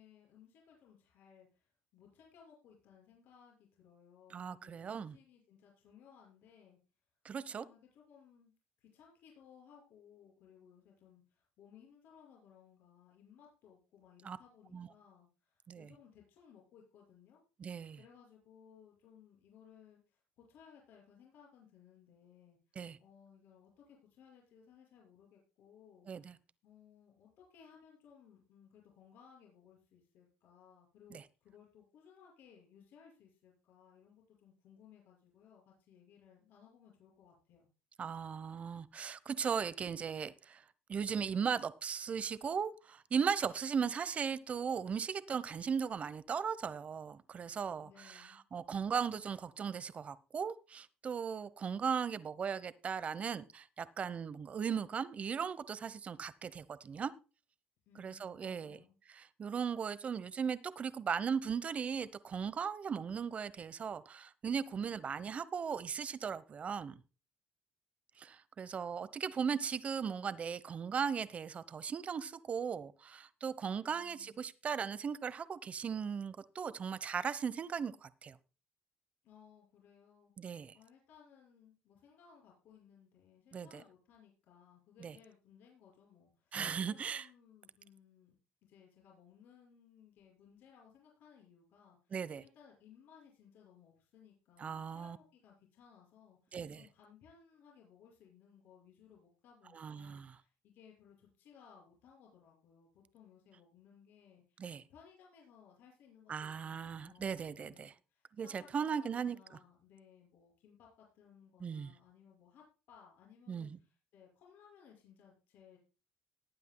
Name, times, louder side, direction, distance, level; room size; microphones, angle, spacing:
voice 1, 0.0-6.8 7.5-8.5 8.8-17.4 17.9-26.3 26.6-37.7 47.8-48.4 57.9-59.0 73.7-74.5 79.2-88.4 88.6-104.6 104.9-115.8, left 7 dB, 70° left, 6.4 m, -62 dB
voice 2, 4.3-5.1 7.2-7.7 14.2-14.4 14.7-14.9 15.7-15.9 17.6-18.0 22.8-23.0 26.1-26.4 31.1-31.2 38.0-40.6 40.9-57.1 58.0-58.8 59.4-67.0 68.2-78.4 80.4-80.7 83.5-83.7 85.0-85.1 86.5-87.3 92.1-92.4 94.6-95.2 96.5-96.8 99.7-100.4 104.6-104.8 106.3-107.9 108.4-109.4 111.6-111.9 113.5-113.8, right 6 dB, 40° right, 1.0 m, -37 dB
19.5 x 9.3 x 2.3 m
cardioid pair, 105°, 4 cm